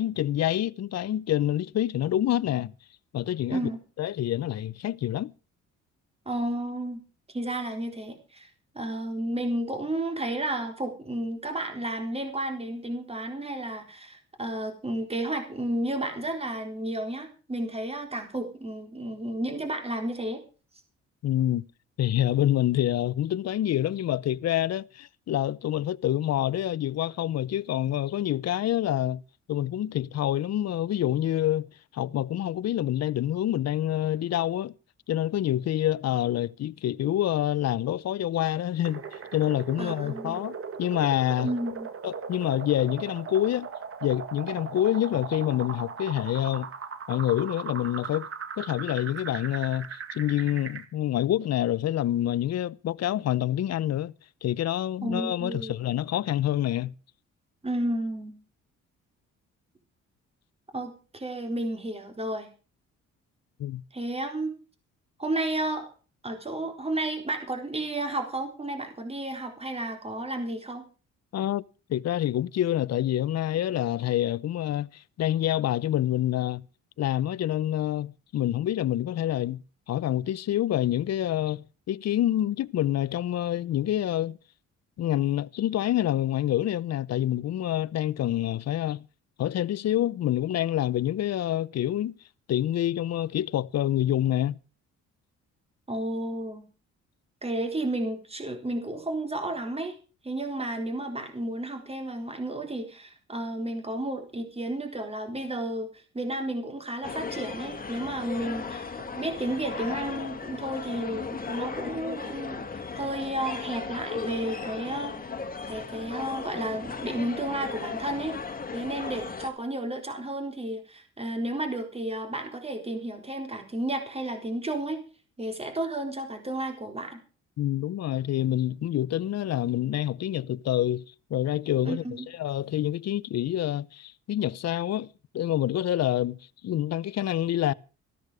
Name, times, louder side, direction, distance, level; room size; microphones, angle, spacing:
voice 1, 0.0-2.7 3.1-3.6 4.0-5.3 21.2-21.6 22.0-29.2 29.5-31.7 31.9-34.7 35.1-39.0 39.3-41.5 42.0-43.7 44.0-46.7 47.1-48.3 48.6-54.1 54.4-56.9 63.6-63.8 71.3-71.6 71.9-74.9 75.2-76.6 77.0-79.6 79.9-84.4 85.0-89.0 89.4-92.1 92.5-94.6 127.6-131.0 131.3-135.1 135.3-136.4 136.6-137.7, left 12 dB, 60° left, 0.7 m, -27 dB
voice 2, 6.3-7.0 7.3-8.5 8.7-20.4 39.8-40.4 41.4-41.9 55.0-55.8 57.6-58.4 60.7-62.5 63.9-64.5 65.2-65.9 66.2-70.9 95.9-96.6 97.4-99.9 100.2-105.9 106.1-112.7 112.9-115.2 115.7-118.4 118.7-125.0 125.4-127.2 131.8-132.3, right 1 dB, 20° right, 4.0 m, -32 dB
sound 1, 38.8-50.8, right 6 dB, 45° right, 2.1 m, -38 dB
sound 2, 107.0-119.5, left 5 dB, 30° left, 2.3 m, -36 dB
15.0 x 13.5 x 4.9 m
cardioid pair, 90°, 30 cm